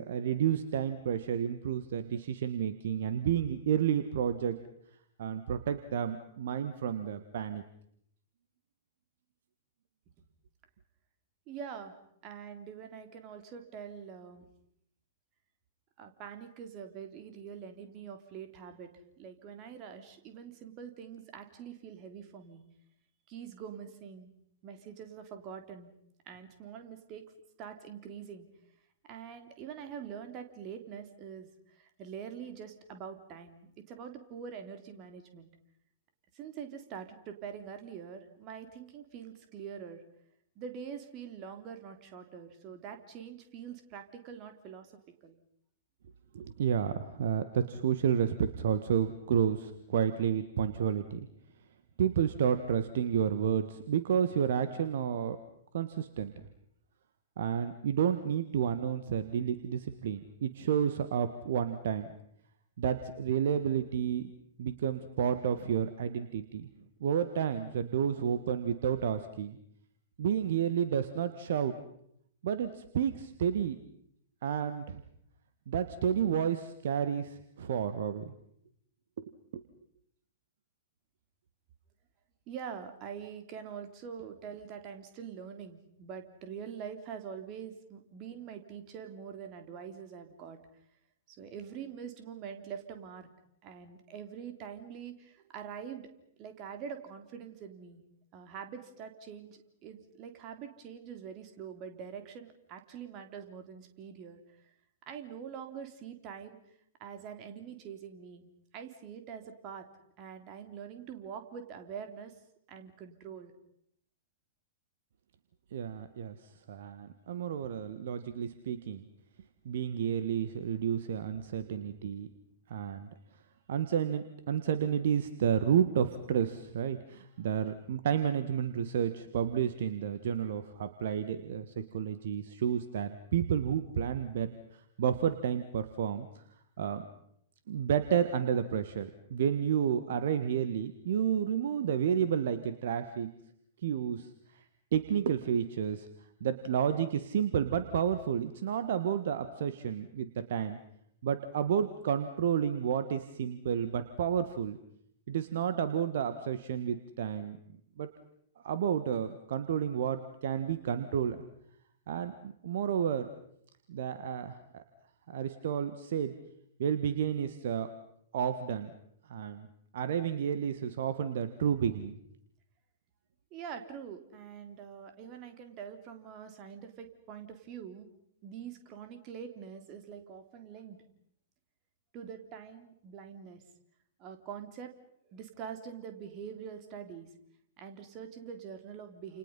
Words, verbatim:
Uh, reduce time pressure, improves the decision making, and being early project and protect the mind from the panic. Yeah, and even I can also tell uh, uh, panic is a very real enemy of late habit. Like when I rush, even simple things actually feel heavy for me. Keys go missing, messages are forgotten, and small mistakes starts increasing. And even I have learned that lateness is rarely just about time. It's about the poor energy management. Since I just started preparing earlier, my thinking feels clearer. The days feel longer, not shorter. So that change feels practical, not philosophical. Yeah, uh, that social respect also grows quietly with punctuality. People start trusting your words because your actions are consistent, and you don't need to announce a dili- discipline. It shows up one time. That reliability becomes part of your identity. Over time, the doors open without asking. Being early does not shout, but it speaks steady, and that steady voice carries far away. Yeah, I can also tell that I'm still learning, but real life has always been my teacher more than advices I've got. So every missed moment left a mark, and every timely arrived like added a confidence in me. Uh, habits that change is like habit change is very slow, but direction actually matters more than speed here. I no longer see time as an enemy chasing me. I see it as a path, and I'm learning to walk with awareness and control. Yeah, yes, and uh, moreover, uh, logically speaking, being early is reduce uh, uncertainty, and uncertain- uncertainty is the root of stress, right? The time management research published in the Journal of Applied uh, Psychology shows that people who plan bet buffer time perform uh, better under the pressure. When you arrive early, you remove the variable like a traffic, queues, technical features. That logic is simple but powerful. It's not about the obsession with the time, but about controlling what is simple but powerful. It is not about the obsession with time, but about uh, controlling what can be controlled. And moreover, the uh, Aristotle said, "Well beginning is uh, off done, and arriving early is often the true beginning." Yeah, true. And uh, even I can tell from a scientific point of view, these chronic lateness is like often linked to the time blindness, a concept discussed in the behavioral studies and research in the Journal of Behavior.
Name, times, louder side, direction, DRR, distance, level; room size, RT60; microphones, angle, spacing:
voice 1, 0.0-4.6 5.2-7.6 46.3-51.2 52.0-55.4 55.7-56.5 57.4-62.1 62.8-64.3 64.6-66.7 67.0-69.6 70.2-71.8 72.4-73.8 74.4-75.0 75.7-78.3 79.5-79.6 115.7-119.0 119.6-122.3 122.7-123.1 123.7-134.5 135.0-136.4 136.8-137.0 137.7-143.4 143.8-144.3 144.9-146.1 146.4-150.8 151.2-154.8 155.3-157.6 158.0-158.1 158.6-161.4 162.1-163.3 163.9-164.8 165.3-166.3 166.8-167.9 168.3-168.9 169.3-169.7 169.9-172.2, right 8 dB, 55° right, 11 dB, 1.6 m, -31 dB
voice 2, 11.5-14.5 16.0-18.9 19.2-22.6 23.3-24.3 24.6-25.9 26.3-27.2 27.6-28.5 29.0-35.5 36.3-40.0 40.6-44.9 45.2-45.4 82.5-90.6 91.3-93.3 93.6-96.1 96.4-98.0 98.3-104.4 105.1-106.6 107.0-109.9 110.2-112.3 112.7-113.5 173.5-178.1 178.4-181.0 182.1-183.6 184.2-184.9 185.3-187.3 187.8-189.4, right 7 dB, 35° right, 6 dB, 3.5 m, -44 dB
30.0 x 29.0 x 5.6 m, 0.72 s
figure-of-eight pair, 105°, 0 cm